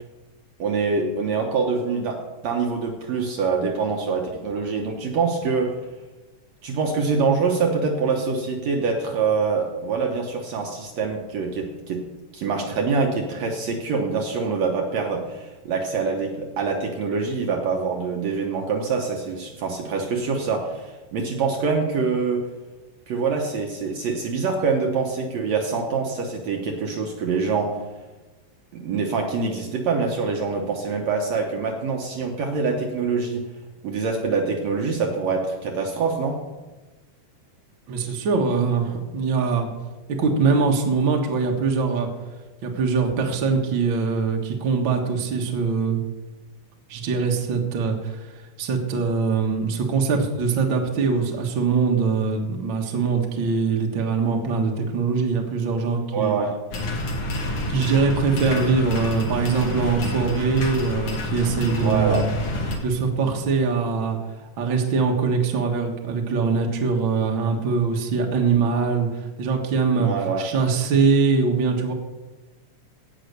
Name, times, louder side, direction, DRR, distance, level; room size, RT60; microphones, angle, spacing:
voice 1, 0.6-2.2 2.4-5.7 6.6-12.0 12.3-22.4 23.1-27.8 28.7-33.4 33.8-36.4 56.1-56.5 61.8-62.2 70.0-70.4, right 4 dB, 65° right, 1 dB, 2.1 m, -25 dB
voice 2, 37.9-39.7 40.1-42.1 42.6-46.0 46.9-48.3 48.6-56.3 57.7-62.3 62.8-70.1 70.4-71.9, right 5 dB, 45° right, 1 dB, 1.8 m, -22 dB
sound 1, 56.7-62.8, left 1 dB, 50° left, 2.6 m, -28 dB
17.0 x 5.7 x 6.6 m, 1.1 s
omnidirectional pair, 3.7 m